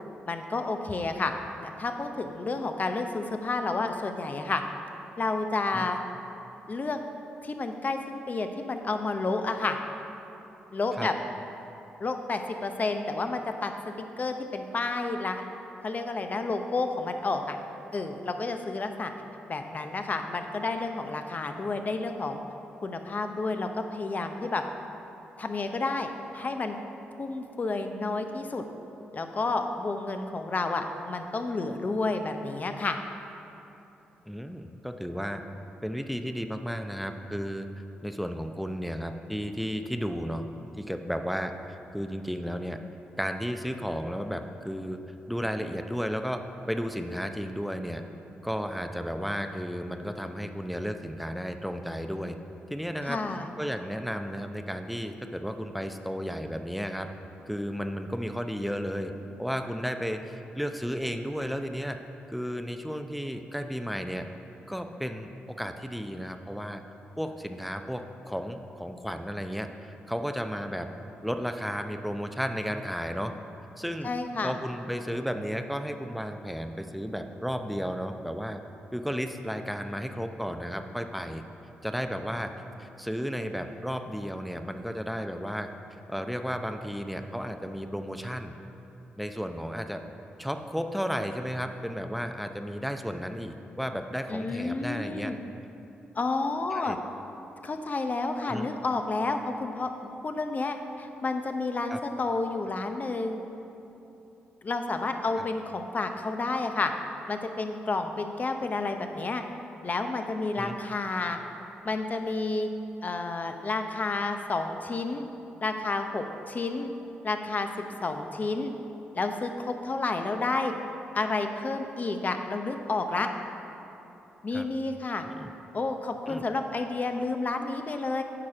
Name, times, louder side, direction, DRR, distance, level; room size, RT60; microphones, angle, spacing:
voice 1, 0.3-1.3 1.6-4.6 5.2-6.0 6.7-7.0 7.4-9.8 10.7-11.1 12.0-13.7 14.2-15.4 15.8-17.6 17.9-19.1 19.5-22.4 22.8-24.6 25.4-26.8 27.2-28.7 29.1-33.0 53.1-53.5 74.0-74.6 94.3-95.4 96.2-97.0 97.6-103.4 104.6-106.9 107.3-109.4 109.8-111.4 111.8-112.7 113.0-115.3 115.6-116.9 117.2-117.7 118.0-118.7 119.1-120.7 121.1-123.3 124.4-125.3 125.7-128.2, left 3 dB, 40° left, 6 dB, 0.7 m, -30 dB
voice 2, 34.3-35.4 35.8-37.7 38.0-40.4 40.8-42.8 43.2-48.0 48.4-52.4 52.7-57.1 57.5-59.1 59.4-62.0 62.3-64.3 64.7-66.8 67.2-70.9 71.2-73.3 73.8-74.1 74.4-78.6 78.9-81.4 81.8-85.7 86.1-88.5 89.2-90.0 90.4-95.3 96.7-97.0 98.5-98.7 101.9-102.0 105.4-105.5 110.6-110.8 124.5-124.7 125.2-125.5 126.3-126.4, equal, ahead, 6 dB, 0.6 m, -33 dB
8.7 x 4.9 x 5.8 m, 2.9 s
supercardioid pair, 55°, 4 cm